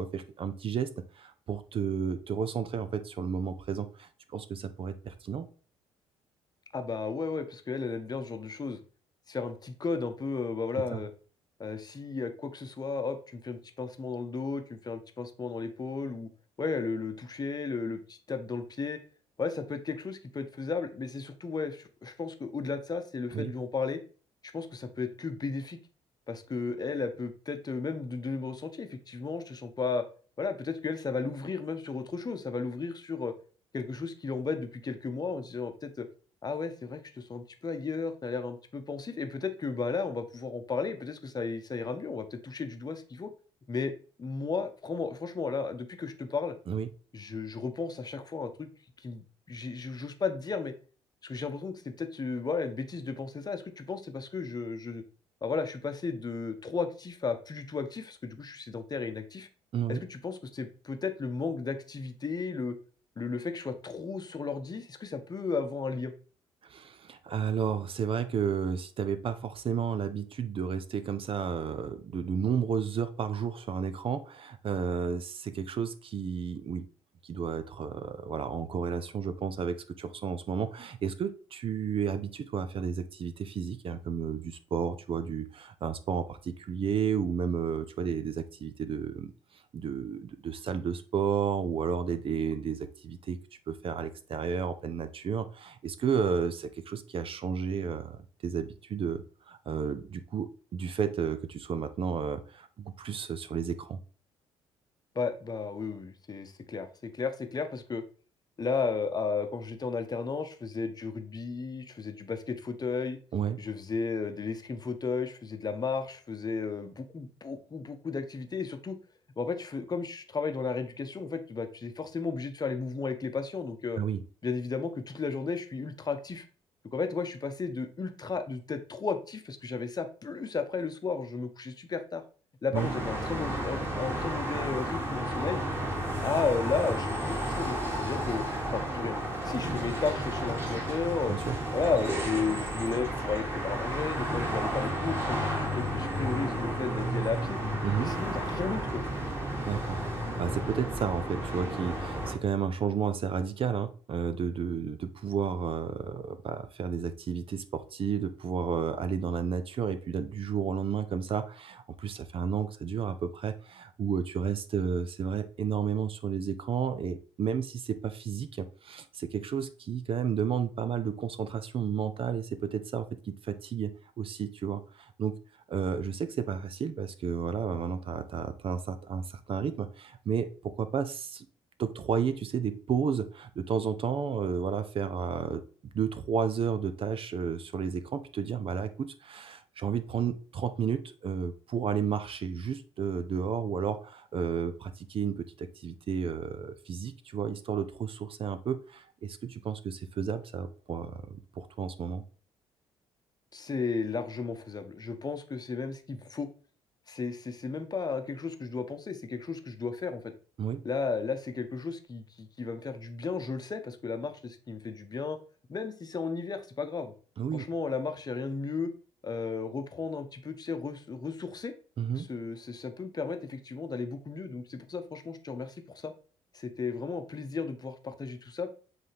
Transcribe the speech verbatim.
faire un petit geste pour te te recentrer, en fait, sur le moment présent. Tu penses que ça pourrait être pertinent? Ah bah, ouais, ouais, parce qu'elle, elle aime bien ce genre de choses. Se faire un petit code un peu, heu, bah, C'est voilà, ça. heu heu, s'il y a quoi que ce soit, hop, tu me fais un petit pincement dans le dos, tu me fais un petit pincement dans l'épaule ou ouais, le le toucher, le le petit tape dans le pied. Ouais, ça peut être quelque chose qui peut être faisable, mais c'est surtout, ouais, je je pense qu'au-delà de ça, c'est le fait de Oui, lui en parler. Je pense que ça peut être que bénéfique parce qu'elle, elle elle peut peut-être, heu, même de donner me ressenti. Effectivement, je te sens pas voilà, peut-être qu'elle, ça va l'ouvrir même sur autre chose. Ça va l'ouvrir sur, heu, quelque chose qui l'embête depuis quelques mois en disant peut-être, ah ouais, c'est vrai que je te sens un petit peu ailleurs, tu as l'air un petit peu pensif et peut-être que, bah, là, on va pouvoir en parler, peut-être que ça i ça ira mieux, on va peut-être toucher du doigt ce qu'il faut. Mais moi, franchement franchement, là, depuis que je te parle, oui, je je repense à chaque fois à un truc qui m j'ai je j'ose pas te dire, mais parce que j'ai l'impression que c'est peut-être, heu, voilà, une bêtise de penser ça. Est-ce que tu penses que c'est parce que je je bah, voilà, je suis passé de trop actif à plus du tout actif, parce que du coup, je suis sédentaire et inactif. Est-ce que oui. tu penses que c'est peut-être le manque d'activité, le le le fait que je sois trop sur l'ordi? Est-ce que ça peut avoir un lien? Alors, c'est vrai que si tu avais pas forcément l'habitude de rester comme ça, heu, de de nombreuses heures par jour sur un écran, heu, c'est quelque chose qui oui, qui doit être, heu, voilà, en corrélation, je pense, avec ce que tu ressens en ce moment. Est-ce que tu es habitué, toi, à faire des activités physiques, hein, comme, heu, du sport, tu vois, du un sport en particulier ou même, heu, tu vois, des des activités de de de de salle de sport ou alors des des des activités que tu peux faire à l'extérieur, en pleine nature? Est-ce que, heu, c'est quelque chose qui a changé, heu, tes habitudes, heu heu, du coup, du fait, heu, que tu sois maintenant, heu, beaucoup plus, sur les écrans? Ouais, bah, oui, oui, oui, c'est c'est clair, c'est clair, c'est clair parce que là, heu, à quand j'étais en alternance, je faisais du rugby, je faisais du basket fauteuil, Ouais, je faisais, heu, de l'escrime fauteuil, je faisais de la marche, je faisais, heu, beaucoup, beaucoup, beaucoup d'activités et surtout, bah, en fait, je fais comme je travaille dans la rééducation, en fait, bah, tu es forcément obligé de faire les mouvements avec les patients donc heu, ah oui, bien évidemment que toute la journée, je suis ultra actif. Donc en fait, ouais, je suis passé de ultra de peut-être trop actif parce que j'avais ça, plus après le soir, je me couchais super tard. Là, par contre, j'avais un très mauvais un un très mauvais, heu, rythme de sommeil. Ah, heu, là, je fais beaucoup de choses. C'est-à-dire que enfin, je veux si je fais mes tâches chez l'ordinateur, heu, bien sûr. voilà, heu, je je me lève pour aller préparer à manger, des fois je vais aller faire les courses, et puis je priorise le fait d'y aller à pied. Mais Mmh. sinon, tu as rien d'autre, quoi. D'accord. Bah, c'est peut-être ça, en fait, tu vois, qui c'est quand même un changement assez radical, hein, heu, de de de pouvoir, heu, bah, faire des activités sportives, de pouvoir, heu, aller dans la nature et puis là, du jour au lendemain comme ça, en plus, ça fait un an que ça dure à peu près, où, heu, tu restes, heu, c'est vrai, énormément sur les écrans et même si c'est pas physique, c'est quelque chose qui, quand même, demande pas mal de concentration mentale et c'est peut-être ça, en fait, qui te fatigue aussi, tu vois? Donc Heu, je sais que c'est pas facile parce que voilà, maintenant tu as tu as tu as un cert un certain rythme, mais pourquoi pas s t'octroyer, tu sais, des pauses de temps en temps, heu, voilà, faire, heu, deux trois heures de tâches, heu, sur les écrans, puis te dire: «Bah, là, écoute, j'ai envie de prendre trente minutes, heu, pour aller marcher juste, heu, dehors ou alors, heu, pratiquer une petite activité, heu, physique», tu vois? Histoire de te ressourcer un peu. Est-ce que tu penses que c'est faisable ça pour, heu, pour toi en ce moment? C'est largement faisable. Je pense que c'est même ce qu'il me faut. C'est c'est c'est même pas quelque chose que je dois penser, c'est quelque chose que je dois faire, en fait. Oui, Là là, c'est quelque chose qui qui qui va me faire du bien, je le sais, parce que la marche, c'est ce qui me fait du bien. Même si c'est en hiver, c'est pas grave. oui. Franchement, la marche, il y a rien de mieux. Heu, reprendre un petit peu, tu sais, res ressourcer, Mmh. ce c'est ça peut me permettre effectivement d'aller beaucoup mieux. Donc c'est pour ça, franchement, je te remercie pour ça. C'était vraiment un plaisir de pouvoir partager tout ça.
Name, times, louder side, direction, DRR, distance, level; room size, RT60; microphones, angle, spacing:
voice 1, 0.0-5.5 10.9-11.0 23.3-23.5 46.7-46.9 59.7-60.0 66.6-76.9 77.2-93.4 93.7-104.0 113.3-113.6 124.0-124.2 132.7-132.9 141.3-141.6 147.8-148.1 149.6-181.5 181.8-185.6 185.9-202.2 210.6-210.8 217.4-217.6 222.0-222.3, right 7 dB, 40° right, 11 dB, 0.6 m, -32 dB
voice 2, 6.7-8.8 9.3-11.1 11.6-16.3 16.6-19.0 19.4-24.0 24.5-25.8 26.3-30.0 30.4-33.3 33.7-36.1 36.4-43.3 43.7-43.9 44.2-46.6 47.1-48.7 49.0-50.7 51.2-55.0 55.4-59.5 59.9-62.8 63.2-66.1 105.1-108.0 108.6-113.2 113.6-119.0 119.4-124.0 124.4-126.4 126.8-132.2 132.6-135.6 136.2-138.5 138.7-139.2 139.4-141.4 141.7-147.6 148.0-149.0 203.5-206.5 207.1-210.3 210.8-215.4 215.7-217.1 217.5-218.9 219.2-221.7 222.1-226.1 226.5-228.7, left 4 dB, 30° left, 8 dB, 0.9 m, -34 dB
sound 1, 132.7-152.4, right 1 dB, 15° right, 2.3 m, -32 dB
7.8 x 3.9 x 3.3 m, 0.39 s
figure-of-eight pair, 45°, 14 cm